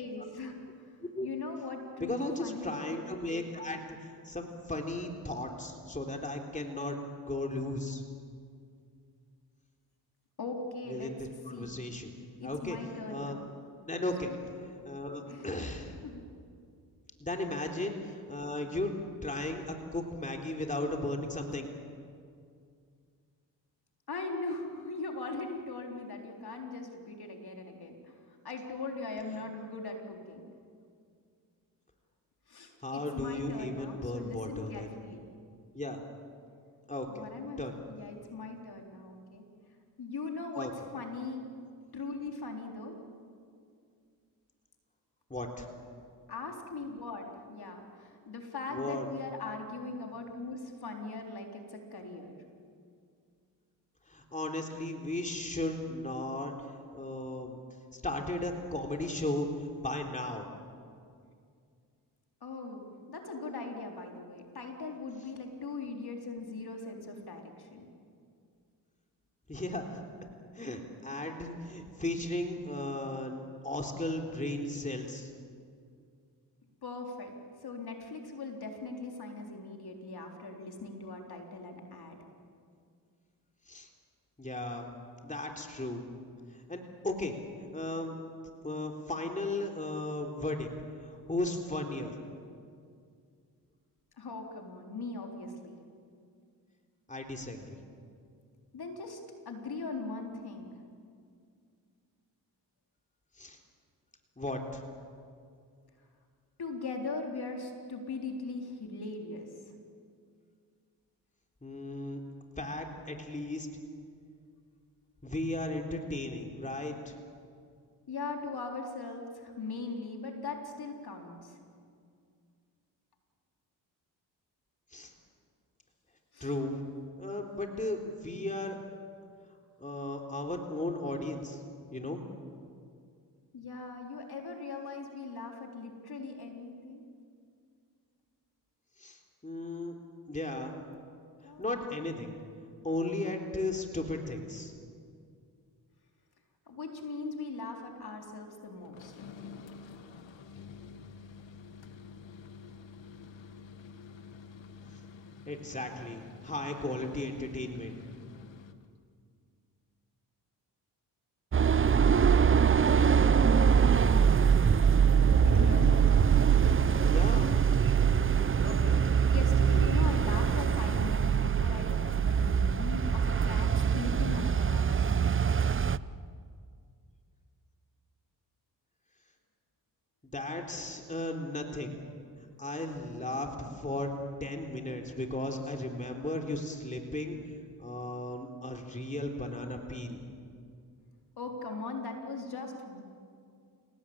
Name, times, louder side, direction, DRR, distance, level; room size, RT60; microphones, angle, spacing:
voice 1, 0.0-3.0 10.4-11.1 11.5-11.8 12.4-13.5 14.2-14.4 15.3-15.5 16.0-16.2 24.1-30.4 32.5-35.2 37.1-39.4 40.0-41.4 41.9-42.9 46.3-52.3 62.4-67.9 76.8-77.3 77.6-82.2 94.2-95.8 98.7-99.2 99.5-100.7 106.6-109.5 118.1-121.6 126.3-126.5 133.5-137.0 141.4-141.7 146.7-149.1 165.4-166.1 168.6-175.4 191.4-193.0, left 3 dB, 55° left, 2 dB, 3.9 m, -40 dB
voice 2, 2.1-8.0 10.9-12.1 12.4-12.8 13.1-13.4 13.9-14.3 14.8-16.0 17.2-18.9 19.2-21.7 32.8-34.9 35.7-36.0 36.9-37.2 37.6-37.8 40.6-40.7 45.3-45.7 48.7-49.1 54.1-56.5 56.9-57.6 57.9-60.5 69.5-70.0 70.5-75.3 83.7-83.9 84.4-84.9 85.2-86.0 86.5-87.3 87.7-88.3 88.6-90.7 91.0-92.2 97.1-97.8 103.4-103.6 104.4-104.8 111.6-112.2 112.6-113.7 115.2-117.1 124.9-125.1 126.4-126.8 127.2-128.8 129.8-131.6 131.9-132.3 139.0-139.9 140.3-140.8 141.4-142.3 142.8-144.7 155.5-158.0 167.1-167.5 180.2-182.0 182.6-184.1 184.4-187.4 187.8-190.2, left 2 dB, 15° left, 2 dB, 3.7 m, -36 dB
sound 1, 148.8-158.9, left 5 dB, 80° left, 1.6 m, -49 dB
sound 2, 161.5-176.0, right 7 dB, 30° right, 0.7 m, -24 dB
28.5 x 18.0 x 8.8 m, 2.2 s
supercardioid pair, 60°, 44 cm